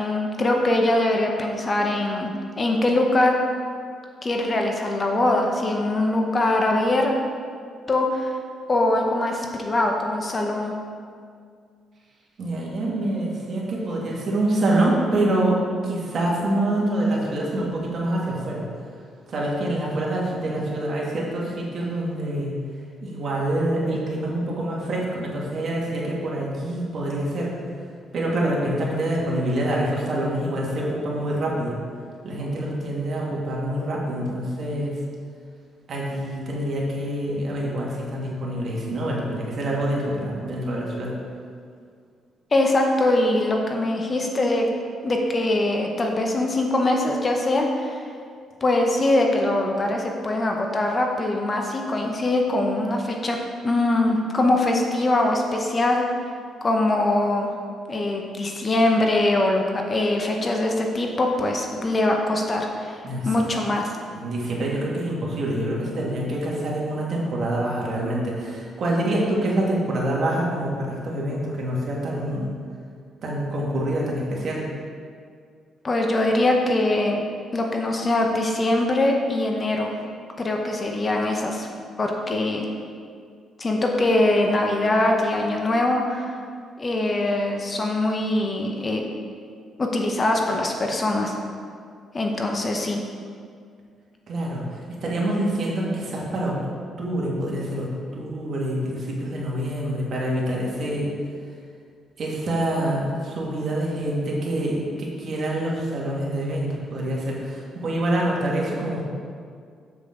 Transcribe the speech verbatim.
creo que ella debería pensar en, en qué lugar quiere realizar la boda, si en un lugar abierto o algo más privado, como un salón. Y ella me decía que podría ser un salón, pero quizás no dentro de la ciudad, sino un poquito más hacia afuera. Sabes que en las afueras de la ciudad hay ciertos sitios donde igual el clima es un poco más fresco, entonces ella decía que por allí podría ser. Pero claro, depende también de la disponibilidad, esos salones igual se ocupan muy rápido, la gente los tiende a ocupar muy rápido, entonces allí tendría que averiguar si están disponibles y si no, bueno, tendría que ser algo dentro, dentro de la ciudad. Exacto, y lo que me dijiste de, de que tal vez en cinco meses ya sea, pues sí, de que los lugares se pueden agotar rápido y más si coincide con una fecha mmm, como festiva o especial, como eh, diciembre o eh, fechas de este tipo, pues le va a costar mucho más. Diciembre yo creo que es imposible, yo creo que se tendría que casar en una temporada baja realmente. ¿Cuál dirías tú que es la temporada baja como para estos eventos, que no sea tan, tan concurrida, tan especial? Pues yo diría que lo que no sea diciembre y enero, creo que serían esas, porque siento que Navidad y Año Nuevo eh, son muy eh, utilizadas por las personas, entonces sí. Claro, estaríamos diciendo quizás para octubre, podría ser octubre, principios de noviembre, para evitar ese, esa subida de gente que, que quiera los salones de eventos, podría ser. Voy a llevar a anotar eso como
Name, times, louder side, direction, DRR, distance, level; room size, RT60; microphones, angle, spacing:
voice 1, 0.0-3.4 4.2-7.1 7.9-8.3 8.7-10.7 42.5-44.7 45.0-48.0 48.6-53.4 53.6-56.0 56.6-57.5 57.9-63.9 75.8-77.2 77.5-79.9 80.4-81.7 82.0-82.7 83.6-86.3 86.8-89.1 89.8-91.4 92.1-93.0, left 2 dB, 30° left, 1 dB, 0.9 m, -22 dB
voice 2, 12.4-15.6 15.8-18.6 19.3-22.6 23.0-27.6 28.1-31.7 32.2-35.0 35.9-41.1 63.0-63.4 64.1-72.5 73.2-74.7 94.3-94.6 94.9-96.6 97.0-101.1 102.2-109.0, right 1 dB, 55° right, -4 dB, 1.9 m, -26 dB
7.4 x 7.0 x 3.8 m, 2.2 s
cardioid pair, 90°, 0 cm